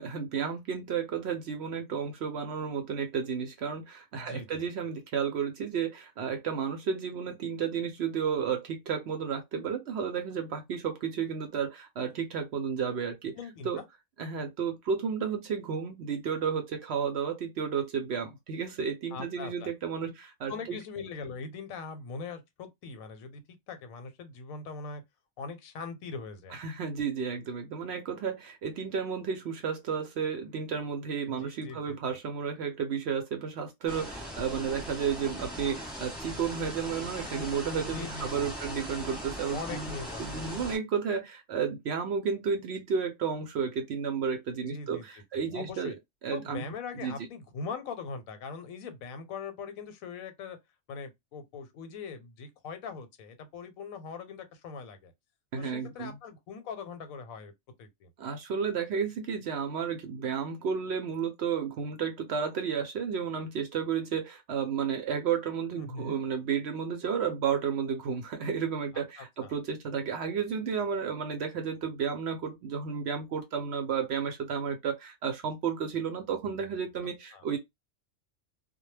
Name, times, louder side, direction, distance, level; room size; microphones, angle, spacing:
voice 1, 0.0-13.4 13.6-13.8 14.2-20.8 26.5-45.9 46.2-46.6 47.0-47.1 55.5-56.2 58.2-77.6, right 6 dB, 65° right, 0.7 m, -32 dB
voice 2, 4.2-4.7 13.4-13.8 19.1-19.7 20.5-23.4 23.7-25.0 25.4-26.6 31.3-32.2 37.9-38.7 39.5-40.5 44.6-46.0 46.3-50.6 50.9-55.1 55.6-57.5 57.8-58.1 65.8-66.2 68.9-69.5 77.3-77.4, left 5 dB, 90° left, 1.1 m, -41 dB
sound 1, 33.9-40.8, equal, ahead, 0.9 m, -39 dB
2.2 x 2.1 x 3.1 m
omnidirectional pair, 1.4 m